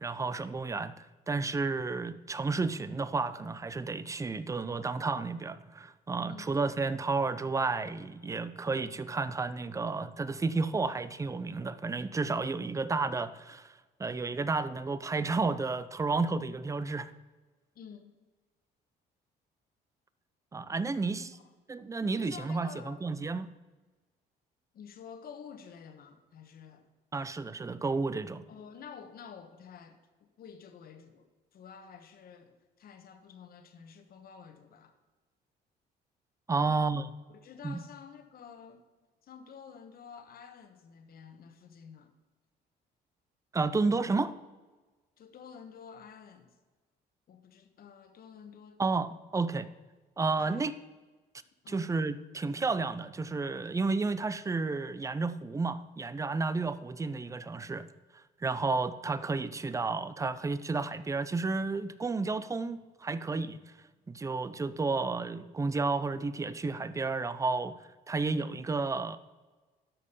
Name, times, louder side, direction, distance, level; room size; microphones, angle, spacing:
voice 1, 0.0-13.7 14.0-17.1 20.5-21.3 21.7-23.5 27.1-28.4 36.5-37.1 37.6-37.8 43.5-44.3 48.8-49.7 50.2-50.7 51.7-57.9 58.4-63.6 64.1-67.8 68.1-69.2, right 3 dB, 20° right, 0.5 m, -31 dB
voice 2, 6.3-6.6 17.7-18.2 20.9-21.5 22.1-23.1 24.7-26.9 28.5-34.9 36.5-37.0 37.3-38.9 39.2-42.1 45.2-46.5 47.3-48.8 50.3-50.7 51.6-51.9, left 7 dB, 60° left, 1.2 m, -50 dB
13.0 x 5.3 x 5.5 m
cardioid pair, 90°, 18 cm